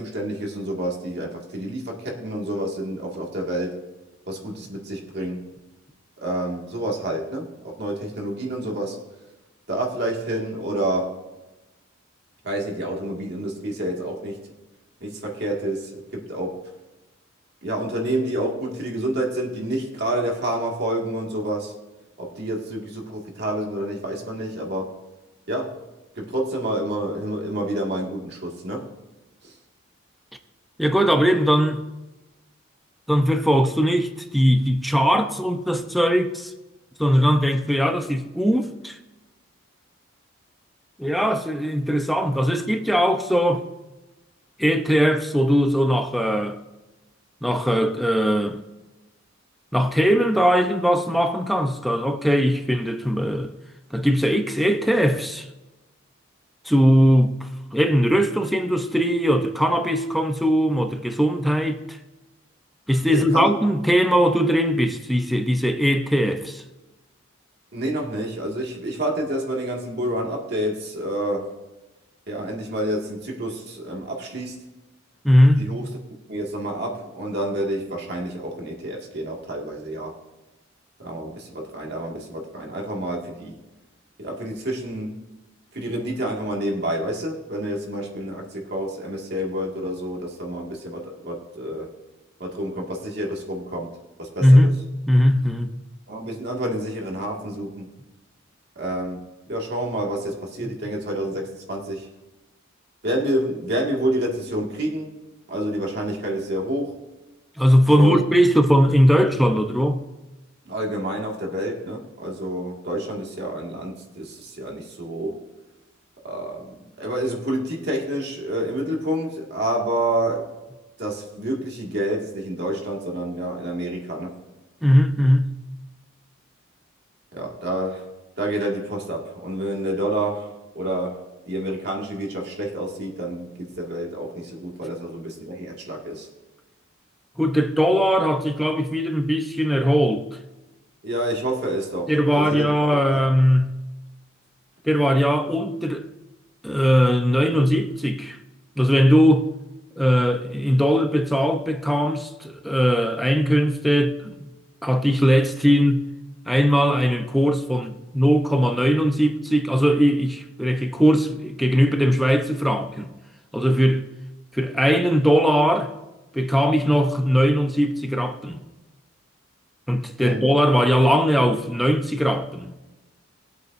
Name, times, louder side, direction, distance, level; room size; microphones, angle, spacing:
voice 1, 0.0-3.7 4.3-5.4 6.2-9.0 9.7-11.1 12.4-14.4 15.0-16.6 17.6-21.7 22.2-24.9 25.5-25.8 26.2-28.9 29.4-29.5 63.1-63.5 67.7-71.5 72.3-74.6 75.6-75.9 76.3-80.1 81.0-83.6 84.2-85.2 85.7-91.9 92.4-93.9 94.2-94.7 96.1-97.9 98.8-99.2 99.5-102.1 103.0-105.2 105.5-107.0 107.9-108.2 110.7-115.4 116.2-120.5 121.0-124.3 127.3-128.1 128.4-130.5 130.7-136.3 141.0-143.2 170.2-170.5, right 1 dB, 55° right, 2.0 m, -28 dB
voice 2, 30.8-31.8 33.1-36.5 37.0-39.0 41.0-43.6 44.6-46.6 47.4-48.6 49.7-53.5 53.9-55.5 56.7-62.0 62.9-66.6 75.2-75.7 94.4-94.8 95.1-95.8 100.6-100.7 107.6-110.0 124.8-125.5 137.4-140.2 142.1-143.8 144.8-146.1 146.6-148.4 148.8-149.5 150.0-154.5 154.8-156.1 156.5-163.1 163.5-164.0 164.5-165.9 166.3-168.6 169.9-172.8, equal, ahead, 0.7 m, -20 dB
20.5 x 8.1 x 2.6 m
head